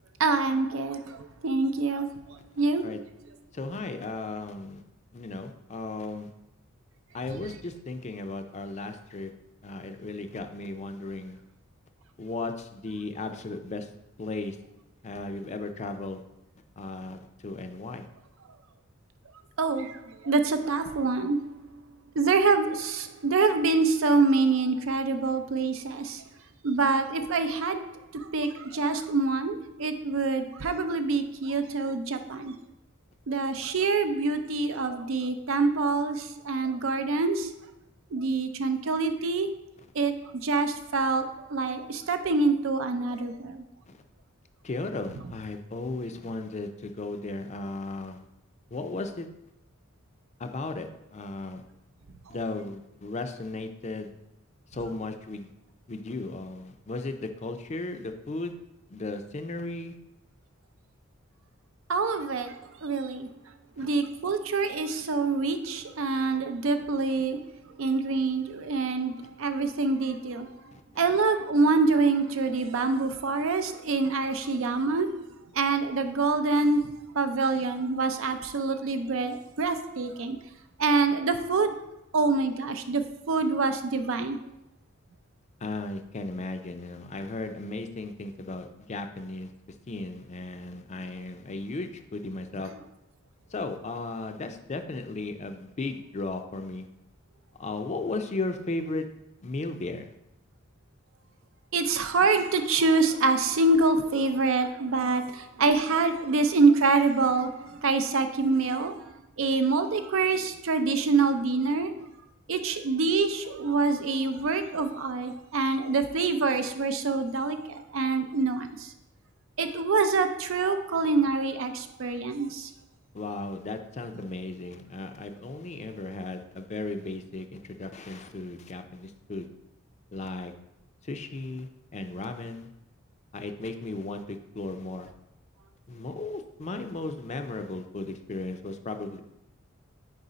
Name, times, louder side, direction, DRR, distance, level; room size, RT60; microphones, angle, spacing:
voice 1, 0.2-2.1 2.6-2.8 19.6-21.5 22.2-26.2 26.6-27.8 28.1-32.5 33.3-37.5 38.1-39.5 40.0-43.6 61.9-62.6 62.8-63.3 63.8-67.4 67.8-70.5 71.0-75.2 75.5-80.4 80.8-81.8 82.1-84.4 101.7-109.0 109.4-111.9 112.5-118.9 119.6-122.7, right 3 dB, 65° right, 9 dB, 0.5 m, -26 dB
voice 2, 3.5-4.8 5.1-6.3 7.1-9.3 9.6-11.4 12.2-13.9 14.2-14.6 15.0-16.2 16.8-18.1 43.9-44.0 44.6-48.2 48.7-49.3 50.4-51.6 52.3-54.1 54.7-55.5 55.9-58.5 58.9-60.0 63.8-63.9 70.7-70.8 85.6-89.5 89.9-92.7 93.5-96.9 97.6-99.1 99.4-100.1 123.1-129.5 130.1-130.5 131.0-132.7 133.3-135.1 135.9-139.2, left 2 dB, 35° left, 7 dB, 0.4 m, -35 dB
4.6 x 4.0 x 5.0 m, 0.87 s
head